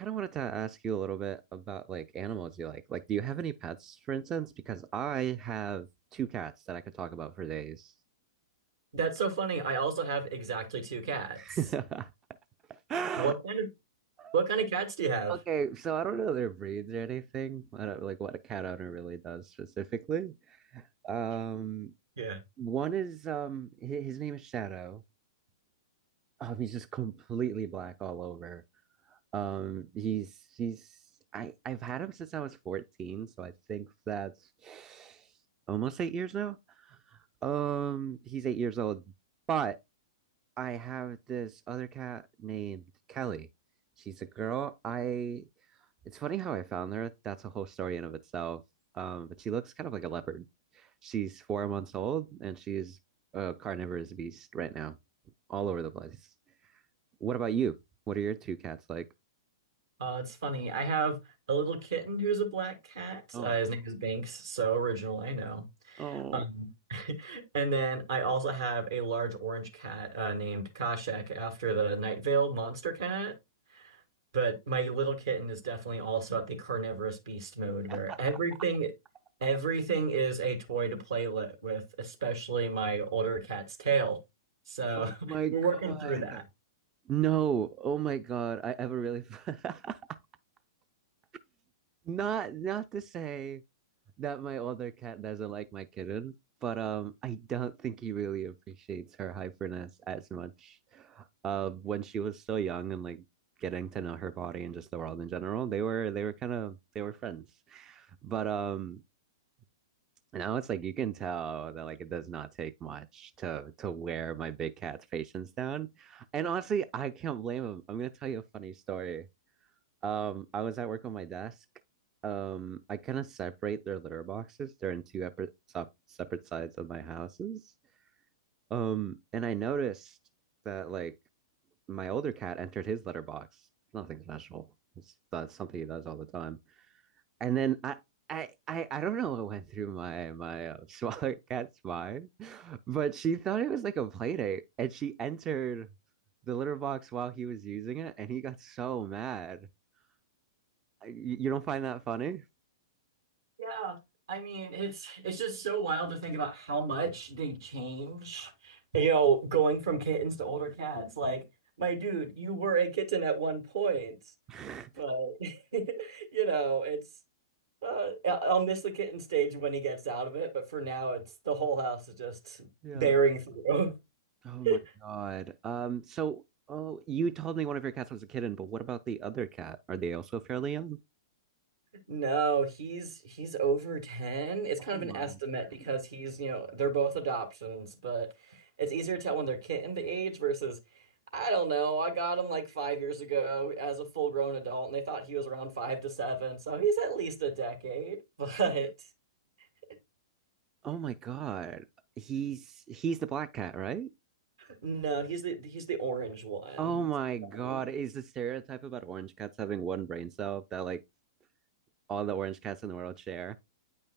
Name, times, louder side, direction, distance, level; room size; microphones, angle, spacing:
voice 1, 0.0-7.9 11.4-12.1 12.7-13.3 14.2-14.4 15.3-21.9 22.6-25.0 26.4-28.6 29.1-31.0 31.3-35.3 35.7-39.0 39.5-39.8 40.6-42.8 43.1-43.5 44.0-45.5 46.1-48.6 48.9-50.5 50.7-53.0 53.3-55.0 55.5-56.3 57.2-57.8 58.1-59.1 63.3-63.6 66.0-66.4 77.9-78.2 84.9-85.6 85.9-86.4 87.1-90.2 92.1-93.6 94.2-96.4 96.6-103.2 103.6-109.0 110.3-119.3 120.0-121.6 122.2-127.7 128.7-130.2 130.7-131.2 131.9-133.7 133.9-134.7 135.0-136.9 137.4-138.0 138.3-145.9 146.5-149.7 151.0-152.4 164.5-164.9 172.8-173.1 174.4-174.8 175.0-181.0 184.9-185.4 200.8-201.9 202.2-204.1 206.8-211.0 212.1-213.6, right 8 dB, 25° right, 0.4 m, -35 dB
voice 2, 8.9-11.6 13.2-13.7 14.3-15.3 22.2-22.4 60.0-61.2 61.5-73.3 73.7-74.0 74.3-78.9 79.4-84.2 84.7-86.4 153.6-154.0 154.3-161.4 161.8-164.2 165.0-167.0 167.8-172.7 172.9-173.9 174.6-174.9 182.1-190.8 191.3-198.9 204.6-207.0 207.5-207.8, right 5 dB, 70° right, 1.6 m, -31 dB
8.8 x 5.4 x 2.3 m
hypercardioid pair, 120°, 2 cm